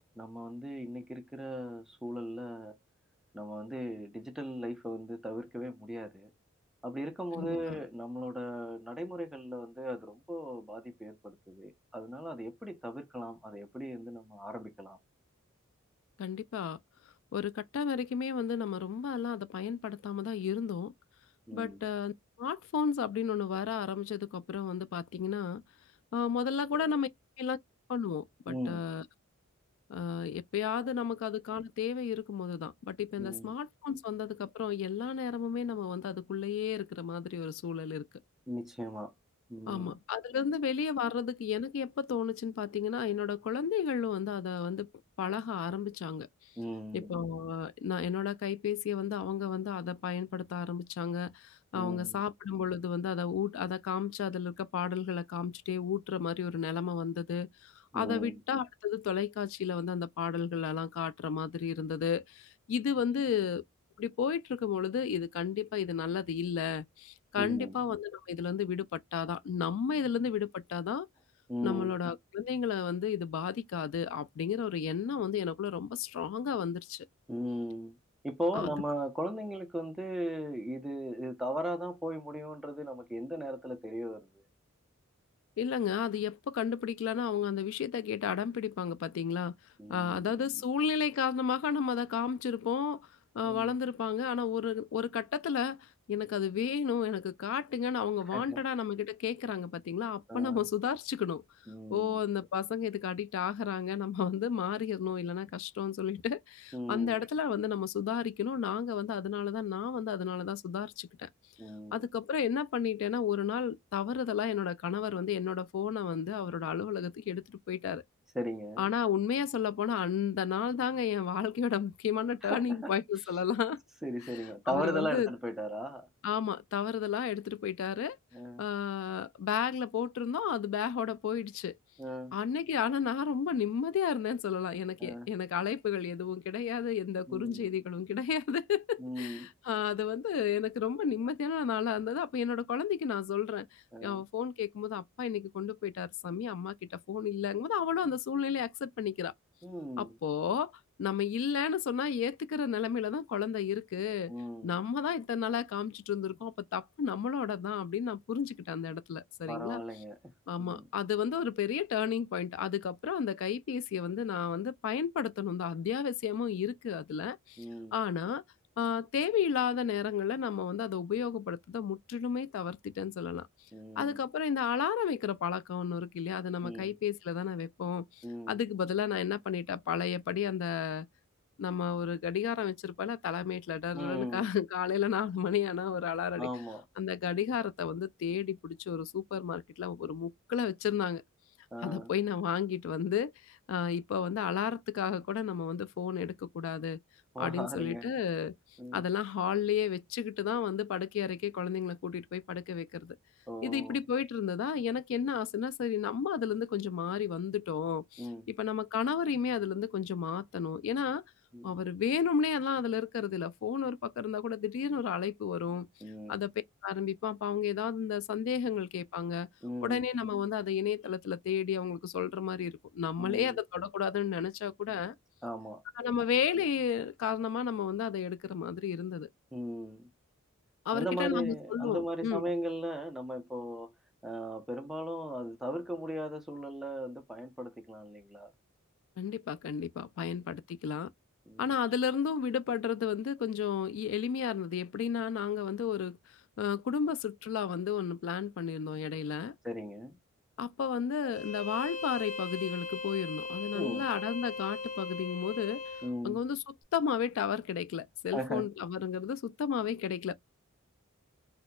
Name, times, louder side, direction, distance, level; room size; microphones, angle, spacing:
voice 1, 0.0-2.8 3.3-6.3 6.8-15.0 21.5-21.8 26.2-26.7 27.5-27.6 28.5-28.8 33.2-33.5 38.5-39.1 39.5-40.0 40.5-40.6 46.6-47.1 51.7-52.2 57.9-58.4 63.1-63.2 67.4-67.8 71.5-71.9 77.3-78.0 78.2-84.4 89.8-90.6 93.4-93.7 98.3-98.6 100.3-100.7 101.7-102.2 106.7-107.3 111.6-112.0 118.3-118.9 122.4-122.9 124.0-126.1 128.3-128.6 132.0-132.4 135.0-135.3 137.3-137.7 139.0-139.5 143.9-144.2 148.0-148.6 149.6-150.1 154.3-154.7 159.5-160.9 167.6-168.0 173.7-174.2 176.6-177.0 178.2-178.6 183.9-184.5 186.4-186.8 191.7-192.1 197.3-198.1 198.8-199.1 203.5-204.0 208.2-208.5 211.5-211.8 216.0-216.4 219.6-220.1 223.2-223.6 224.9-225.0 225.4-225.8 226.1-226.2 229.5-230.1 230.9-233.9 234.2-238.5 241.5-241.8 242.3-242.4 249.6-250.2 251.2-251.4 253.7-254.2 256.0-256.4 258.3-258.7, equal, ahead, 0.7 m, -38 dB
voice 2, 7.4-7.8 16.2-16.8 17.3-20.9 21.5-22.1 22.4-25.6 26.1-27.1 27.4-27.6 27.9-29.0 29.9-38.0 39.7-44.9 45.2-46.3 46.9-63.6 64.0-71.1 71.6-77.0 78.5-78.7 85.6-89.6 89.9-93.1 93.3-101.4 101.9-111.3 111.9-118.0 118.8-123.8 124.7-125.3 126.2-128.2 128.6-131.7 132.3-149.3 150.0-150.7 151.0-154.3 154.6-159.8 160.5-167.6 167.9-168.4 168.8-173.5 174.0-181.1 181.6-186.5 187.0-191.2 191.8-197.0 197.4-198.5 198.9-203.2 203.6-211.2 211.6-215.9 216.3-216.5 216.8-219.5 219.8-225.1 226.0-229.3 230.9-232.4 239.2-241.1 241.6-246.2 246.6-249.5 250.6-255.8 256.2-260.3, left 8 dB, 65° left, 0.3 m, -33 dB
Bowed string instrument, 251.3-256.1, left 4 dB, 35° left, 0.7 m, -39 dB
4.1 x 2.8 x 2.2 m
head